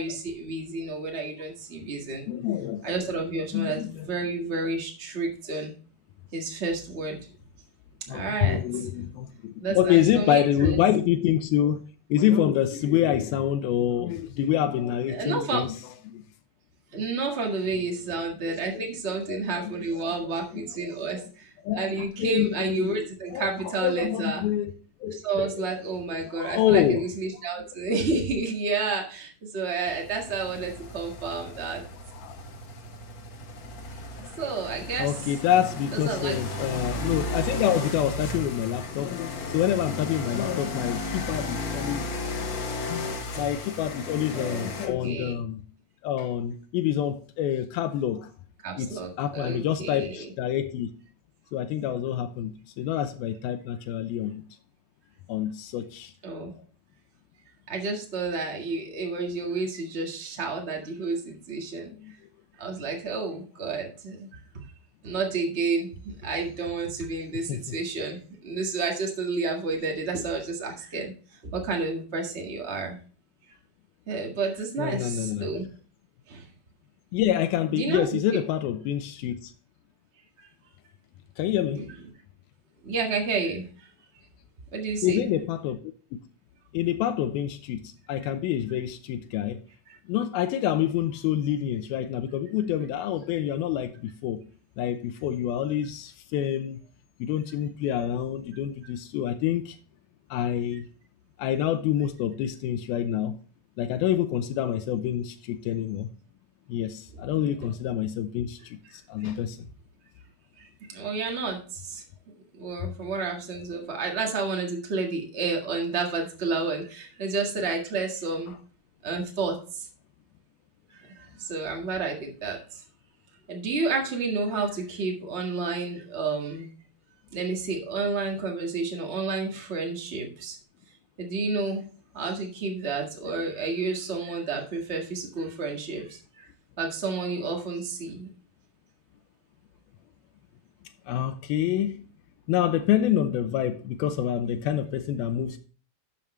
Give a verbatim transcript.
you see reason or whether you don't see reason. I just thought of you as someone that's very, very strict on his first word. All right, that's Okay, is nice for it by me the why do to. you think so? Is it from the s- way I sound or the way I've been narrating Not from things? not from the way you sounded. I think something happened a while back between us, and you came and you wrote it in capital letter. So I was like, oh my god, I feel like you're Oh, literally shouting. Yeah. So uh, that's why I wanted to confirm that. So I okay, guess that's those are because like, of uh, no, I think that was because I was typing with my laptop. So whenever I'm typing with my laptop, my keypad is always my keypad is always uh, on the okay, on if it's on uh, cap lock, caps it's lock. Apple and it just types Okay. directly. So I think that was what happened. So it's not as if I type naturally on on such. Oh, I just thought that you it was your way to just shout at the whole situation. I was like, oh god, not again. I don't want to be in this situation. This I just totally avoided it. That's why I was just asking what kind of person you are. Yeah, but it's No, no, no, nice no, no. though. Yeah, I can be. Do you Yes, know? is it a part of being strict? Can you hear me? Yeah, I can hear you. What do you Is it say? a part of in the part of being strict? I can be a very strict guy. Not, I think I'm even so lenient right now because people tell me that oh Ben, you're not like before. Like before, you are always firm. You don't even play around. You don't do this. So I think I I now do most of these things right now. Like I don't even consider myself being strict anymore. Yes, I don't really consider myself being strict as a person. Well, you're not. Well, from what I've seen so far, I, that's how I wanted to clear the air on that particular one. It's just that I clear some um, thoughts. So I'm glad I did that. Do you actually know how to keep online, um, let me say, online conversation or online friendships? Do you know how to keep that, or are you someone that prefer physical friendships, like someone you often see? Okay. Now, depending on the vibe, because of I'm the kind of person that moves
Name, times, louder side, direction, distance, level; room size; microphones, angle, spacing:
voice 1, 0.0-2.3 2.8-5.7 6.3-7.2 8.1-8.6 9.0-9.1 9.6-10.8 15.1-15.6 16.9-21.4 21.7-24.4 25.1-31.8 34.4-35.1 35.9-36.4 44.3-44.7 45.0-45.3 48.6-50.2 56.2-56.5 57.7-61.9 62.6-64.3 65.0-71.1 71.4-73.0 74.1-75.7 76.3-76.4 77.7-78.4 81.8-81.9 82.8-83.7 84.7-85.2 110.6-112.0 112.6-118.5 119.0-119.6 121.2-122.6 123.5-126.7 127.3-130.6 131.2-131.9 132.1-136.4 136.8-138.3, right 3 dB, 90° right, 0.5 m, -30 dB
voice 2, 2.3-3.0 3.5-4.1 8.1-11.8 12.1-15.8 16.1-16.2 17.3-17.4 17.8-18.0 18.5-18.9 19.3-19.9 20.2-21.3 21.6-24.7 25.0-25.7 26.2-27.0 32.1-32.4 34.2-34.6 35.0-42.1 42.4-45.6 46.0-48.3 48.7-50.9 51.5-54.4 55.3-56.1 56.5-56.6 61.9-62.1 67.5-67.8 74.8-75.5 77.1-79.5 81.4-81.9 85.0-85.8 86.7-89.6 90.1-94.4 94.8-96.8 97.2-99.8 100.3-100.9 101.4-103.4 103.8-106.1 106.7-109.7 112.8-112.9 141.1-142.0 142.5-145.6, left 11 dB, 85° left, 2.5 m, -27 dB
sound 1, 29.9-44.9, left 2 dB, 55° left, 2.3 m, -34 dB
12.0 x 7.2 x 3.2 m
omnidirectional pair, 4.3 m